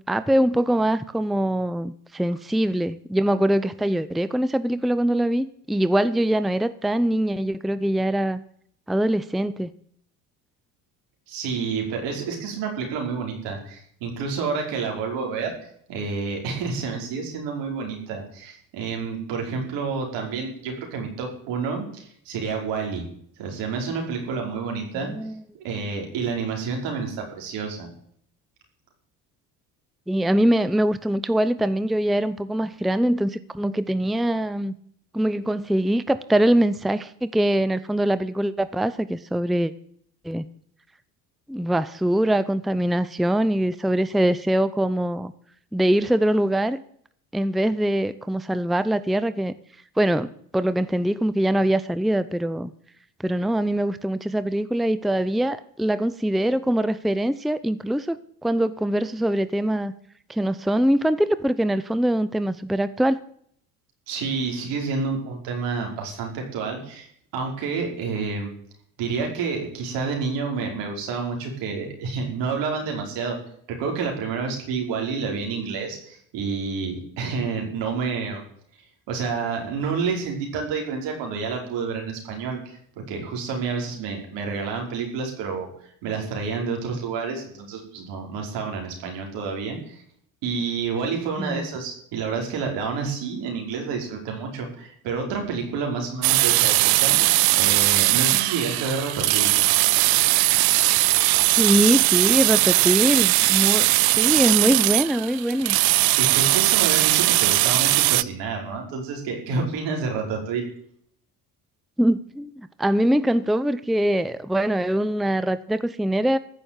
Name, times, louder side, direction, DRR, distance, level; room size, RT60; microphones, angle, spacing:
voice 1, 0.0-8.4 8.9-9.7 25.1-25.3 30.1-34.7 35.1-39.7 40.2-40.4 41.5-45.3 45.7-46.8 47.3-49.5 50.0-52.7 53.2-58.2 58.4-59.9 60.3-63.2 91.4-91.7 101.6-105.8 112.0-116.4, right 1 dB, ahead, 14 dB, 0.7 m, -23 dB
voice 2, 11.3-23.1 23.4-25.1 25.5-27.9 64.1-67.1 67.3-68.5 69.0-73.4 73.7-78.4 79.1-82.8 83.1-85.7 86.0-90.0 90.4-99.5 106.2-110.7, right 5 dB, 75° right, 1 dB, 5.3 m, -29 dB
sound 1, 96.2-108.2, right 20 dB, 60° right, 0.6 m, -19 dB
15.0 x 6.4 x 9.0 m, 0.63 s
supercardioid pair, 80°, 43 cm